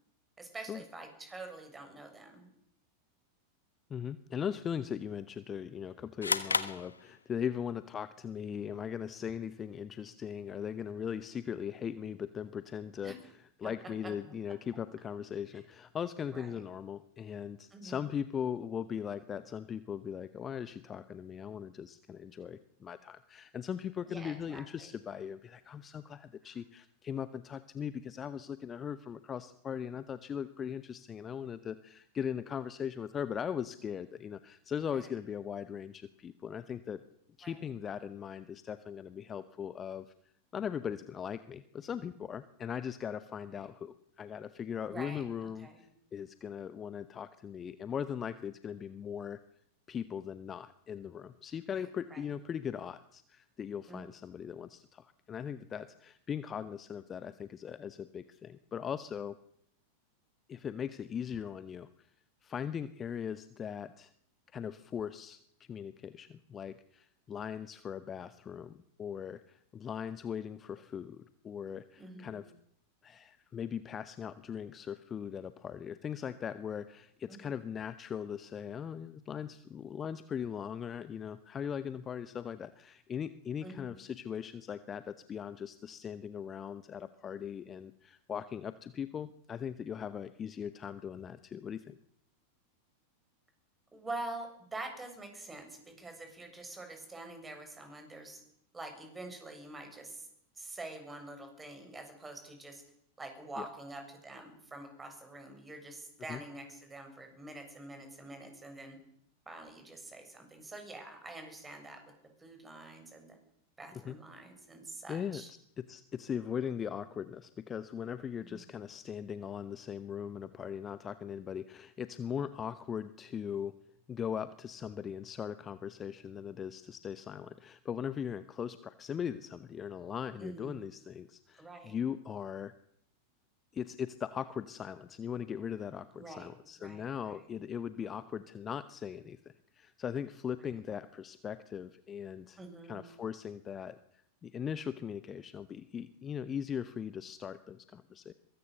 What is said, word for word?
especially Sure. if I totally don't know them. Mhm. And those feelings that you mentioned are, you know, completely normal of, "Do they even wanna talk to me? Am I gonna say anything interesting? Are they gonna really secretly hate me, but then pretend to like me to, you know, keep up the conversation?" All those kind of things are Right. normal, and some Mhm. people will be like that. Some people will be like, "Why is she talking to me? I wanna just kinda enjoy my time." And some people are gonna be Yeah, really interested exactly. by you and be like, "I'm so glad that she came up and talked to me because I was looking at her from across the party, and I thought she looked pretty interesting, and I wanted to get in a conversation with her, but I was scared that, you know, so there's always going to Right. be a wide range of people. And I think that Right. keeping that in mind is definitely going to be helpful of not everybody's going to like me, but some people are. And I just got to find out who. I got to figure out who in the Right. room Okay. is going to want to talk to me. And more than likely, it's going to be more people than not in the room. So you've got a Right. pretty, you Right. know, pretty good odds that you'll find Mhm. somebody that wants to talk. And I think that that's being cognizant of that, I think is a, is a big thing. But also, if it makes it easier on you, finding areas that kind of force communication, like lines for a bathroom or lines waiting for food or kind Mhm. of maybe passing out drinks or food at a party or things like that where it's kind of Mhm. natural to say, oh, yeah, this line's line's pretty long, or you know, how you liking the party, stuff like that. Any any kind of Mhm. situations like that that's beyond just the standing around at a party and walking up to people, I think that you'll have a easier time doing that too. What do you think? Well, that does make sense because if you're just sort of standing there with someone, there's like eventually you might just say one little thing as opposed to just like Yeah. walking up to them from across the room. You're just hmm standing next to them for minutes and minutes and minutes, and then finally you just say something. So, yeah, I understand that with the food lines and the hmm bathroom lines and Yeah, yeah, such. it's it's it's the avoiding the awkwardness because whenever you're just Mhm. kind of standing all in the same room in a party, not talking to anybody, it's more awkward to go up to somebody and start a conversation than it is to stay silent. But whenever you're in close proximity to somebody, you're in a line, you're doing Mhm. these things, Right, you are it's it's the awkward silence, and you wanna get rid of that awkward right, silence. So right, now right, it it would be awkward to not say anything. So I think flipping right. that perspective and kind of Mhm. forcing that the initial communication will be, e you know, easier for you to start those conversations.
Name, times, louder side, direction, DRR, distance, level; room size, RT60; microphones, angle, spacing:
voice 1, 0.4-2.5 13.0-13.2 14.0-14.1 16.3-16.5 17.7-18.0 24.1-24.9 26.5-26.6 34.9-35.1 37.4-37.6 43.5-43.7 44.9-45.2 45.6-45.8 51.7-52.2 53.9-54.1 72.0-72.4 77.3-77.5 83.6-83.8 93.9-98.4 98.7-100.3 100.6-102.8 103.2-109.0 109.5-112.0 112.4-113.3 113.8-115.5 118.4-118.6 130.4-130.8 131.5-131.9 136.1-136.5 136.8-137.4 140.6-140.8 142.6-143.0, right 2 dB, 10° right, 5 dB, 7.5 m, -46 dB
voice 2, 3.9-37.0 37.4-40.0 40.5-49.4 49.9-59.4 60.5-62.1 62.4-64.1 64.5-65.4 65.7-72.5 73.0-92.0 103.6-103.7 106.3-106.4 114.0-114.1 115.1-115.4 115.9-123.8 124.1-132.7 133.7-142.6 142.9-144.0 144.4-148.3, left 8 dB, 25° left, 14 dB, 0.9 m, -39 dB
sound 1, 6.2-7.6, left 5 dB, 75° left, 1.3 m, -33 dB
23.0 x 22.5 x 6.7 m, 0.70 s
figure-of-eight pair, 90°, 0 cm